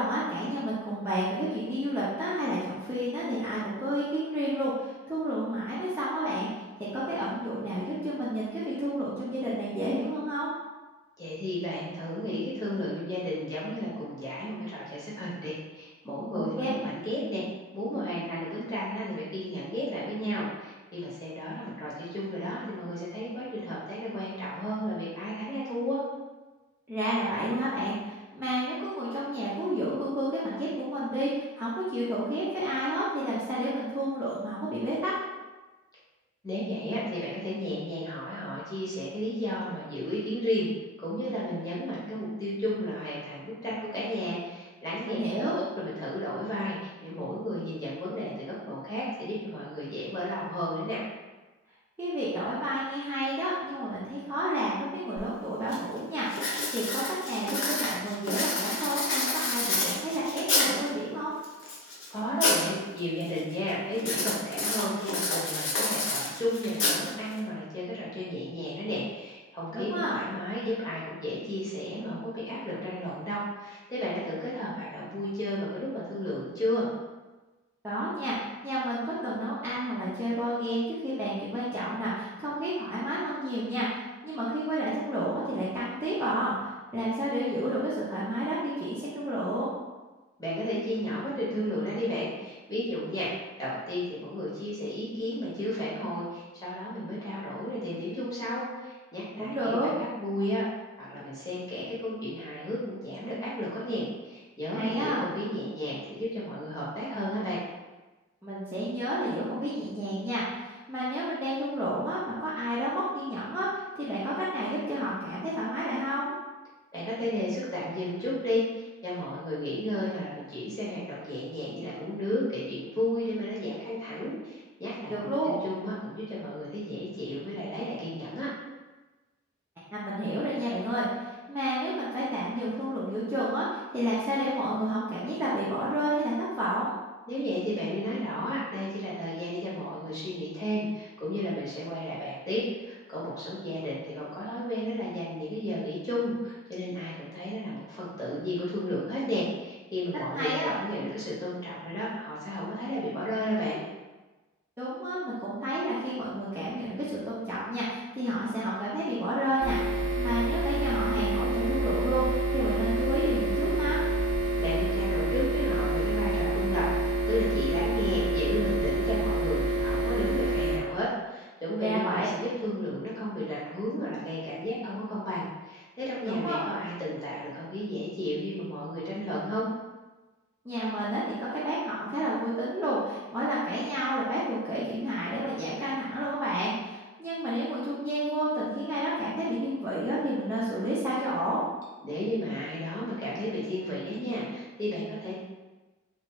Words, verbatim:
á, cả nhà mình cùng bàn về cái chuyện đi du lịch á, hay là chọn phim á, thì ai cũng có ý kiến riêng luôn, thương lượng mãi mới xong á bạn. Thì có cái ẩn dụ nào giúp cho mình nhìn cái việc thương lượng trong gia đình này dễ hiểu hơn hông? Vậy thì bạn thử nghĩ cái thương lượng trong gia đình giống như là cùng giải một cái trò chơi xếp hình đi. Mỗi người thì có OK. một mảnh ghép nè. Muốn mà hoàn thành được bức tranh á, thì phải kiên nhẫn ghép lại với nhau. Khi mà xem đó là một trò chơi chung rồi đó thì mọi người sẽ thấy cái quá trình hợp tác nó quan trọng hơn là việc ai thắng ai thua. Ra là vậy hả bạn? Mà nếu có người trong nhà cố giữ bư bư cái mảnh ghép của mình đi, không có chịu thử ghép với ai hết thì làm sao để mình thương lượng mà không có bị bế tắc? Nếu vậy á, thì bạn có thể nhẹ nhàng hỏi họ chia sẻ cái lý do mà giữ ý kiến riêng, cũng như là mình nhấn mạnh cái mục tiêu chung là hoàn thành bức tranh của cả nhà. Lắng nghe Mình cảm hiểu. xúc rồi mình thử đổi vai để mỗi người nhìn nhận vấn đề từ góc độ khác sẽ giúp cho mọi người dễ mở lòng hơn nữa nè. Cái việc đổi vai nghe hay đó, nhưng mà mình thấy khó làm với mấy người lớn tuổi bảo thủ nha. Thì có cách nào giúp cho mọi người dễ đồng cảm hơn, không có ai bị cảm thấy là ép theo quan điểm không? Có đó bạn, nhiều gia đình nha, thấy dễ đồng cảm hơn khi mà cùng mình có hoạt động chung như là nấu ăn hoặc là chơi cái trò chơi nhẹ nhàng đó nè. Không khí Đúng cũng á. thoải mái giúp ai cũng dễ chia sẻ mà không có bị áp lực tranh luận đâu. Thế bạn đã thử kết hợp hoạt động vui chơi vào cái lúc mà thương lượng chưa? Có nha, nhà mình có từng nấu ăn hoặc là chơi board game trước khi bàn việc quan trọng nè, không khí thoải mái hơn nhiều nha. Nhưng mà khi quay lại thương lượng á thì lại căng tiếp à. Làm sao để giữ được cái sự thoải mái đó khi chuyển sang thương lượng? Bạn có thể chia nhỏ quá trình thương lượng ra đi bạn. Ví dụ nha, đầu tiên thì mỗi người chia sẻ ý kiến mà chưa phản hồi, sau đó mình mới trao đổi rồi tìm điểm chung sau. Nhắc Cũng lại những cái được, khoảnh khắc vui á, hoặc là mình xen kẽ cái câu chuyện hài hước cũng giảm được áp lực có nè. Nhớ là hay giữ á. không khí nhẹ nhàng sẽ giúp cho mọi người hợp tác hơn á bạn. Mình sẽ nhớ là giữ không khí nhẹ nhàng nha. Mà nếu mình đang thương lượng á, mà có ai đó mất kiên nhẫn á, thì bạn có cách nào giúp cho họ cảm thấy thoải mái lại không? Bạn có thể đề xuất tạm dừng chút đi, cho mọi người nghỉ ngơi hoặc là mình chuyển sang hoạt động nhẹ nhàng như là uống nước, kể chuyện vui để mà nó giảm căng thẳng. Nhắc lại cái Được mục tiêu luôn. chung á, cũng giúp cho mọi người thấy dễ chịu với lại lấy lại kiên nhẫn á. À, mình hiểu rồi nha bạn ơi. Mà nếu mình phải tạm dừng thương lượng giữa chừng á, thì làm sao để mọi người không cảm giác là bị bỏ rơi hay là thất vọng? Nếu vậy thì bạn nên nói rõ á, đây chỉ là thời gian để cho mọi người suy nghĩ thêm, cũng như là mình sẽ quay lại bàn tiếp. Có một số gia đình thì còn có thói quen đó là dành những cái giờ nghỉ chung, cho nên ai cũng thấy đó là một phần tự nhiên của thương lượng hết nè. Khi mà Cách mọi người hay á. cảm nhận được cái sự tôn trọng rồi đó, họ sẽ không có thấy là bị bỏ rơi đâu bạn. Đúng á, mình cũng thấy là khi mọi người cảm nhận được cái sự tôn trọng nha, thì họ sẽ không cảm thấy bị bỏ rơi nè. Mà nếu cả nhà họ hàng họ trong thương lượng luôn, thì mình nên chú ý điều gì trước ha? Bạn nên trao đổi trước với họ về cái vai trò trung lập, tức là chỉ lắng nghe, giữ bình tĩnh cho mọi người, không có đứng về phe nào hết. Chuẩn bị Ra như vậy vậy, sẽ giúp thương lượng nó không bị lệch hướng hoặc là gây cảm giác không có công bằng. Thế trong nhà đúng á. bạn có ai từng tạo được không khí dễ chịu khi mà mọi người tranh luận không? Nhà mình á thì có cái bác họ khá là vui tính luôn, mỗi lần cãi nhau là bác thường kể chuyện hài để mà giảm căng thẳng luôn các bạn. Nhưng mà nếu người trung gian vô tình khiến ai đó cảm thấy bị thiên vị á, thì mình nên xử lý sao cho ổn? Nếu như mà ai đó mà cảm thấy bị thiên vị á nha, thì bạn có thể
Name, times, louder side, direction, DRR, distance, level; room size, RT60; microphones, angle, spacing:
voice 1, 0.0-6.6 6.9-10.5 16.3-16.7 26.9-35.1 45.0-45.6 52.0-61.3 69.7-70.1 77.8-78.4 78.6-89.7 99.4-99.9 104.7-105.2 108.4-116.3 125.1-125.6 129.9-136.9 150.3-150.8 154.8-164.0 171.8-172.3 176.2-176.7 180.6-191.6, right 1 dB, 10° right, -10 dB, 0.6 m, -31 dB
voice 2, 11.2-17.4 17.7-26.0 36.4-40.7 41.0-51.0 62.1-76.9 90.4-93.3 93.6-100.6 101.0-107.6 116.9-128.5 137.3-153.8 164.6-179.7 192.0-195.4, left 1 dB, 20° left, -7 dB, 1.0 m, -33 dB
Writing, 55.2-55.3 55.7-56.0 56.3-60.9 61.4-62.7 63.0-63.4 64.0-67.4, left 2 dB, 75° left, 0.7 m, -29 dB
sound 1, 159.6-170.8, right 2 dB, 85° right, 0.6 m, -28 dB
3.4 x 2.6 x 3.1 m, 1.2 s
head